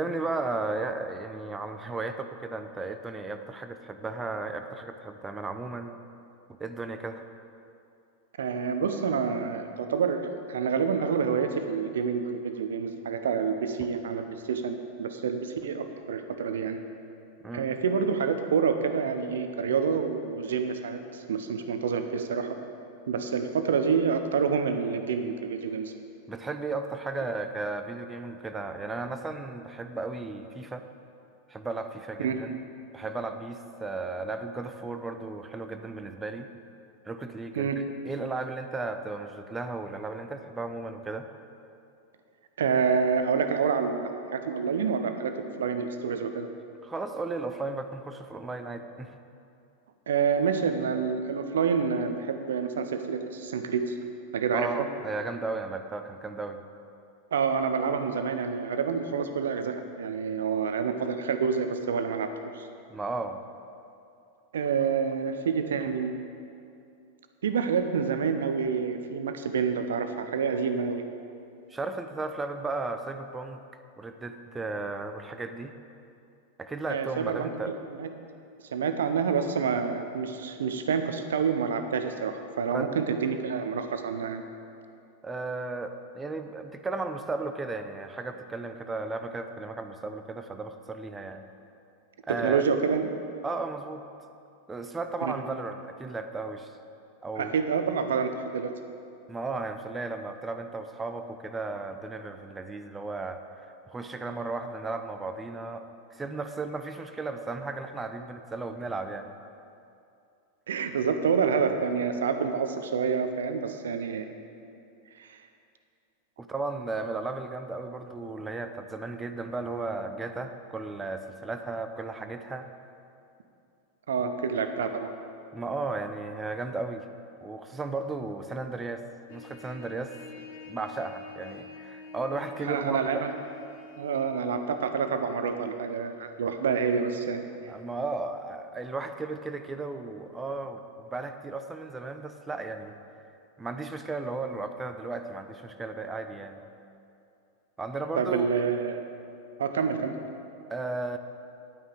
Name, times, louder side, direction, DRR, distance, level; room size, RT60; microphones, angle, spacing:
voice 1, 0.0-6.0 6.6-7.2 17.4-17.7 26.3-30.9 31.5-32.6 32.9-36.5 37.0-37.7 38.0-41.3 46.8-49.1 54.5-56.6 62.9-63.4 71.7-73.6 74.0-75.7 76.6-77.7 82.7-82.9 85.2-91.5 92.2-92.6 93.4-94.0 94.7-96.7 97.2-97.6 99.3-109.3 116.4-122.7 125.5-127.1 127.4-129.0 129.3-133.3 137.7-143.0 143.6-146.7 147.8-148.5 150.7-151.2, right 3 dB, 15° right, 7 dB, 0.7 m, -35 dB
voice 2, 8.4-16.8 17.5-22.6 23.1-25.9 32.2-32.4 37.5-37.8 42.6-46.5 50.1-53.9 54.3-54.7 57.3-62.7 64.5-66.1 67.4-71.0 76.9-77.5 78.0-78.1 78.7-84.4 92.3-93.1 95.2-95.3 97.3-98.7 110.7-114.3 115.2-115.4 124.1-125.1 132.6-133.3 134.0-137.4 148.1-149.0 149.6-150.2, right 6 dB, 65° right, 8 dB, 0.8 m, -28 dB
Trumpet, 129.3-134.3, left 3 dB, 55° left, 1.3 m, -46 dB
11.0 x 9.1 x 5.0 m, 2.6 s
figure-of-eight pair, 90°, 0 cm